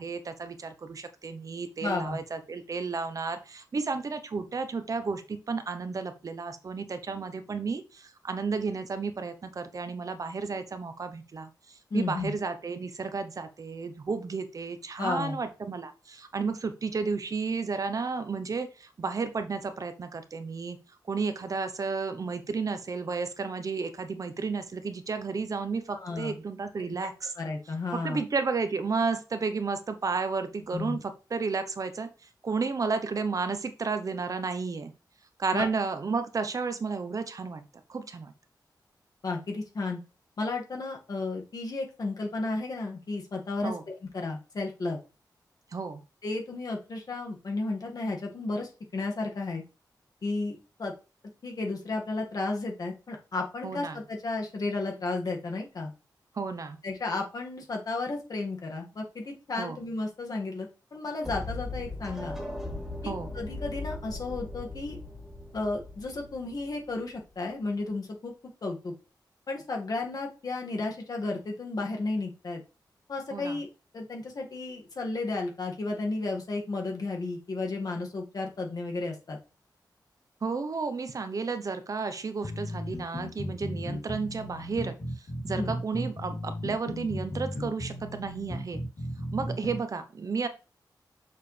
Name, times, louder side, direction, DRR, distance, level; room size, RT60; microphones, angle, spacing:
voice 1, 0.0-11.5 11.9-20.8 21.1-27.3 27.9-34.9 35.4-37.6 37.9-38.3 43.6-43.8 45.7-46.0 53.6-54.0 56.3-56.8 59.6-59.8 63.0-63.3 73.3-73.6 80.4-88.8 89.3-90.5, right 4 dB, 50° right, 9 dB, 0.9 m, -32 dB
voice 2, 1.8-2.2 11.9-12.3 15.0-15.4 25.9-26.3 27.4-28.2 30.7-31.0 35.5-35.6 39.2-40.0 40.4-45.0 46.2-49.6 50.2-50.9 51.4-55.9 56.8-62.4 63.0-65.0 65.5-68.3 68.6-68.9 69.5-72.6 73.1-73.7 73.9-79.4 85.5-85.7, left 3 dB, 55° left, 1 dB, 2.0 m, -33 dB
sound 1, 61.2-67.2, left 2 dB, 5° right, 2.7 m, -39 dB
sound 2, 82.4-89.8, equal, 90° left, 3.4 m, -35 dB
6.8 x 6.5 x 3.4 m, 0.32 s
wide cardioid pair, 160°, 8 cm